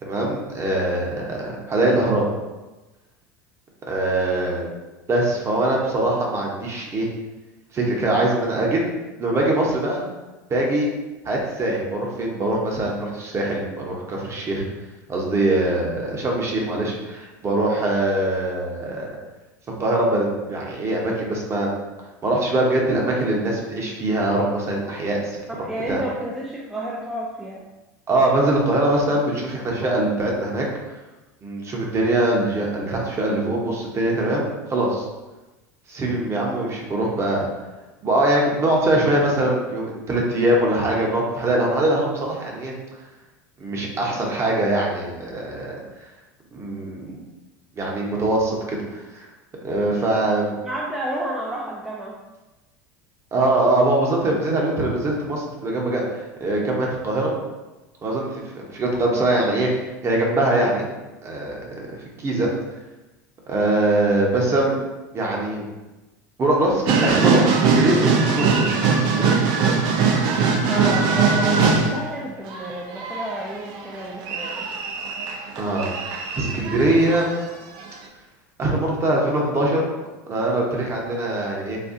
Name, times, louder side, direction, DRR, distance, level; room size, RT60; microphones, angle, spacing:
voice 1, 0.0-2.3 3.9-4.7 5.1-7.1 7.7-8.8 9.2-10.0 10.5-10.9 11.2-14.6 15.1-19.1 19.8-21.7 22.2-25.4 25.9-26.0 28.1-30.7 31.4-35.1 35.9-37.5 38.0-42.7 43.6-45.8 46.5-47.2 47.8-49.3 49.6-50.6 53.3-57.3 58.0-60.9 61.2-61.9 62.2-62.5 63.5-64.7 65.1-65.6 66.4-69.4 75.6-76.1 76.3-77.3 78.6-79.9 80.3-81.8, right 1 dB, 30° right, -1 dB, 0.9 m, -22 dB
voice 2, 25.6-27.6 50.6-52.2 70.7-74.7, equal, 5° right, -4 dB, 0.4 m, -31 dB
sound 1, 66.9-72.1 72.5-77.5 77.8-77.9, right 5 dB, 60° right, 0.5 m, -21 dB
4.1 x 2.3 x 2.6 m, 1.1 s
supercardioid pair, 100°, 9 cm